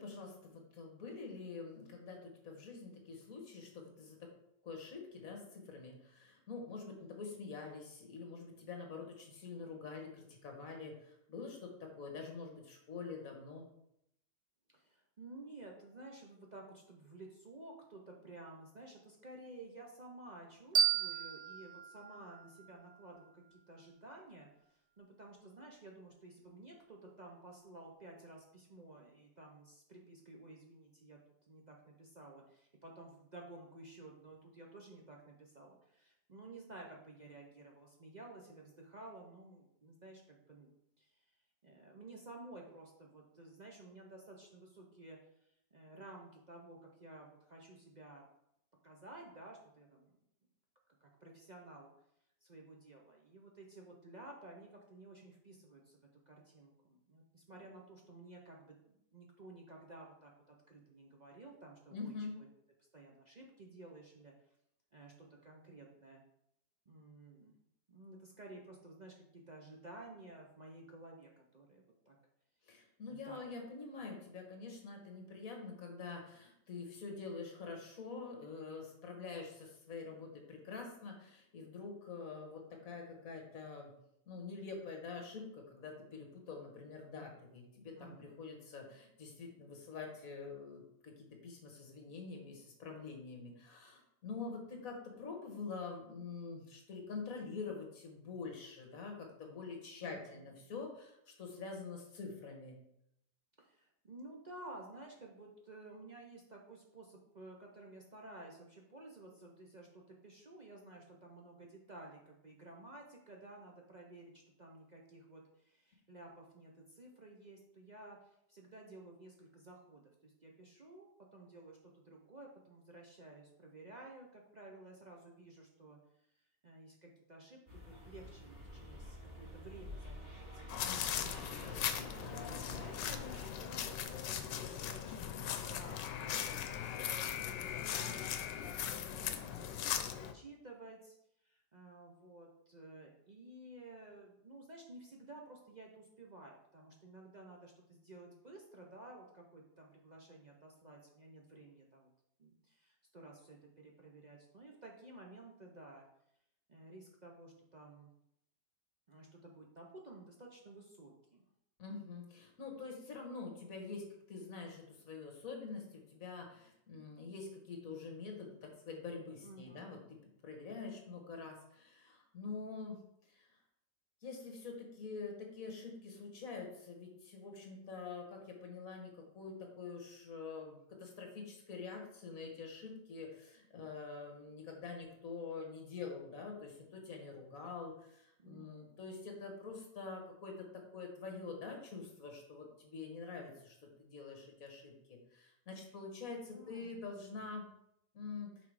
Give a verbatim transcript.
Пожалуйста, вот были ли когда-то у тебя в жизни такие случаи, что вот из-за такой ошибки, да, с цифрами, ну, может быть, над тобой смеялись, или, может быть, тебя, наоборот, очень сильно ругали, критиковали? Было что-то такое, даже, может быть, в школе давно? Нет, ты знаешь, вот так вот, чтобы в лицо кто-то прям, знаешь, это скорее я сама чувствую и вот сама на себя накладываю какие-то ожидания. Ну, потому что, знаешь, я думаю, что если бы мне кто-то там послал пять раз письмо и там с припиской: "Ой, извините, я тут не так написала", и потом вдогонку еще одно: "Тут я тоже не так написала". Ну, не знаю, как бы я реагировала, смеялась или вздыхала. Ну, знаешь, как бы Э, мне самой просто вот, э, знаешь, у меня достаточно высокие, э, рамки того, как я вот хочу себя показать, да, что ты там к как профессионал своего дела. И вот эти вот ляпы, они как-то не очень вписываются в эту картинку. И вот несмотря на то, что мне как бы никто никогда вот так вот открыто не говорил, там, что: "Ой, чего Мгм. это ты постоянно ошибки делаешь", или, э, что-то конкретное. М, ну, это скорее просто, знаешь, какие-то ожидания в моей голове, которые вот так, Ну, я, да. я понимаю тебя, конечно, это неприятно, когда ты все делаешь хорошо, э, справляешься со своей работой прекрасно, и вдруг э, вот такая какая-то, ну, нелепая, да, ошибка, когда ты перепутал, например, даты, и тебе там Мгм. приходится действительно высылать э, какие-то письма с извинениями и с исправлениями. Ну, а вот ты как-то пробовала, м, что ли, контролировать больше, да, как-то более тщательно все, что связано с цифрами? Ну да, знаешь, как бы вот, э, у меня есть такой способ, э, которым я стараюсь вообще пользоваться. Вот если я что-то пишу, я знаю, что там много деталей, как бы и грамматика, да, надо проверить, что там никаких вот ляпов нет и цифры есть, то я всегда делаю в несколько заходов. То есть я пишу, потом делаю что-то другое, потом возвращаюсь, проверяю. Как правило, я сразу вижу, что э, есть какие-то ошибки, то легче вот через какое-то время заметить. Э, и потом уже делаю какие-то поправки. Э, Стараюсь перечитывать. Э, Вот. э, И, э, ну, знаешь, не всегда просто я это успеваю, потому что иногда надо что-то сделать быстро, да, вот какое-то там приглашение отослать, у меня нет времени там вот м, сто раз все это перепроверять. Ну и в такие моменты, да, э, риск того, что там э, что-то будет напутано, достаточно высокий. Мгм. Ну, то есть все равно у тебя есть, как ты знаешь эту свою особенность, у тебя м, есть какие-то уже методы, так сказать, борьбы с ней, да, Мгм. вот ты проверяешь много раз. Но если все-таки такие ошибки случаются, ведь, в общем-то, как я поняла, никакой такой уж э, катастрофической реакции на эти ошибки э, никогда никто не делал, да, то есть никто тебя не ругал. М, Мгм. То есть это просто какое-то такое твое, да, чувство, что вот тебе не нравится, что ты делаешь эти ошибки. Значит, получается, ты М. должна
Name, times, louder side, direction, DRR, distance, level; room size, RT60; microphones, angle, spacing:
voice 1, 0.0-4.3 4.6-13.7 61.9-62.3 72.6-83.9 84.3-102.8 130.8-131.7 161.8-170.2 170.4-173.0 173.3-173.5 174.2-197.7 198.1-198.5, left 4 dB, 55° left, 2 dB, 1.6 m, -46 dB
voice 2, 14.7-31.2 31.5-41.3 41.6-45.2 45.7-48.3 48.8-50.2 51.0-51.9 52.4-62.5 62.9-64.3 64.9-66.2 66.9-67.5 67.9-72.2 73.1-73.4 88.0-88.5 100.0-100.5 103.6-130.9 131.3-138.3 139.0-141.2 141.4-152.1 152.4-156.1 156.7-158.1 159.1-161.4 169.4-170.1 188.4-189.0 196.5-197.1, right 2 dB, 50° right, -1 dB, 0.5 m, -54 dB
sound 1, 20.7-23.5, right 8 dB, 70° right, 1.1 m, -35 dB
sound 2, 127.7-133.5, equal, 25° right, 2.6 m, -49 dB
sound 3, 130.7-140.3, left 9 dB, 85° left, 1.3 m, -39 dB
5.9 x 4.3 x 4.8 m, 0.78 s
omnidirectional pair, 1.8 m